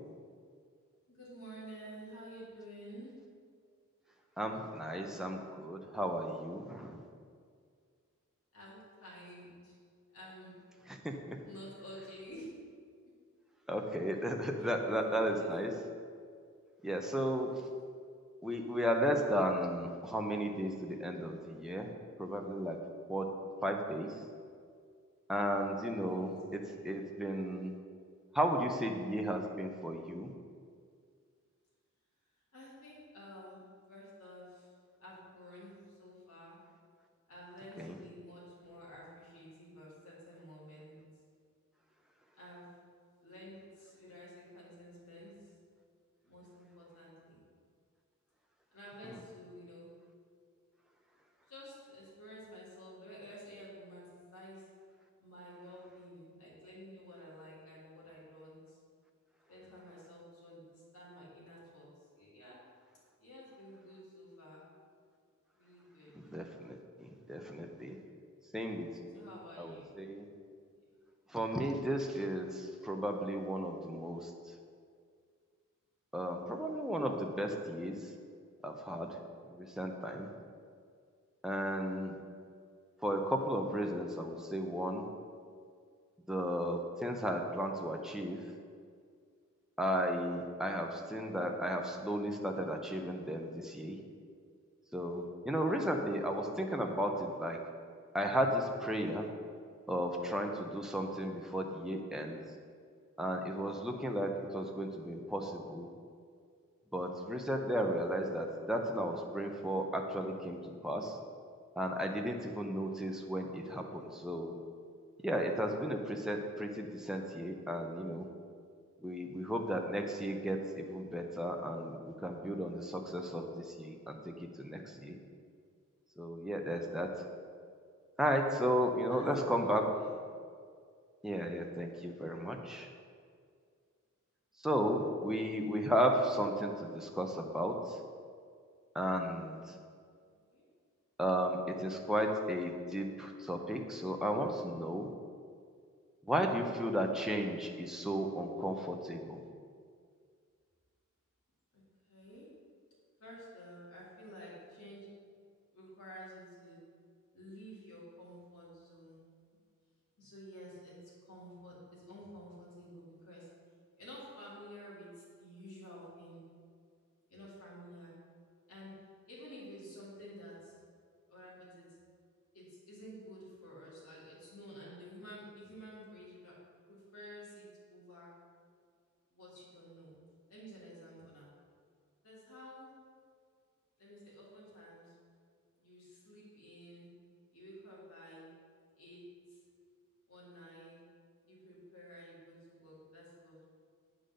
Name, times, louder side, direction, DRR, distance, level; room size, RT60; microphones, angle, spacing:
voice 1, 1.1-3.2 8.5-9.8 10.1-10.5 11.4-12.5 14.6-15.5 17.0-17.3 26.0-26.3 26.6-26.8 32.5-34.7 35.0-36.7 37.3-41.0 42.4-42.7 43.2-45.5 46.2-47.5 48.7-49.9 51.5-54.7 55.2-58.8 59.5-62.6 63.2-64.6 65.5-66.1 69.1-69.9 70.6-70.9 126.5-126.8 128.8-130.1 140.2-140.6 151.7-152.5 153.2-155.1 155.7-156.8 157.3-159.2 160.2-161.0 161.3-163.5 164.0-166.5 167.3-168.2 168.7-169.0 169.3-170.8 171.3-172.0 172.5-176.6 176.9-178.3 179.3-180.1 180.5-181.5 182.2-182.9 184.0-185.1 185.8-187.1 187.5-188.5 189.0-189.2 189.5-189.6 190.3-191.0 191.4-193.6, equal, 70° left, -7 dB, 2.2 m, -52 dB
voice 2, 4.4-7.1 10.9-11.4 13.7-15.7 16.8-17.7 18.4-21.9 22.2-22.8 23.1-23.3 23.6-24.2 25.3-27.7 28.3-30.3 37.8-38.0 49.0-49.2 66.1-68.0 68.5-69.3 69.6-70.2 71.3-74.6 76.1-78.1 78.6-79.2 79.4-80.3 81.4-82.2 83.0-85.0 86.3-88.5 89.8-94.0 94.9-97.6 98.1-99.3 99.9-102.4 103.2-105.9 106.9-111.2 111.8-114.6 115.2-118.3 119.0-125.2 126.2-127.1 128.2-129.8 131.2-132.9 134.6-138.0 138.9-139.8 141.2-145.1 146.2-149.4, equal, ahead, 2 dB, 0.6 m, -34 dB
8.4 x 3.9 x 6.5 m, 2.1 s
head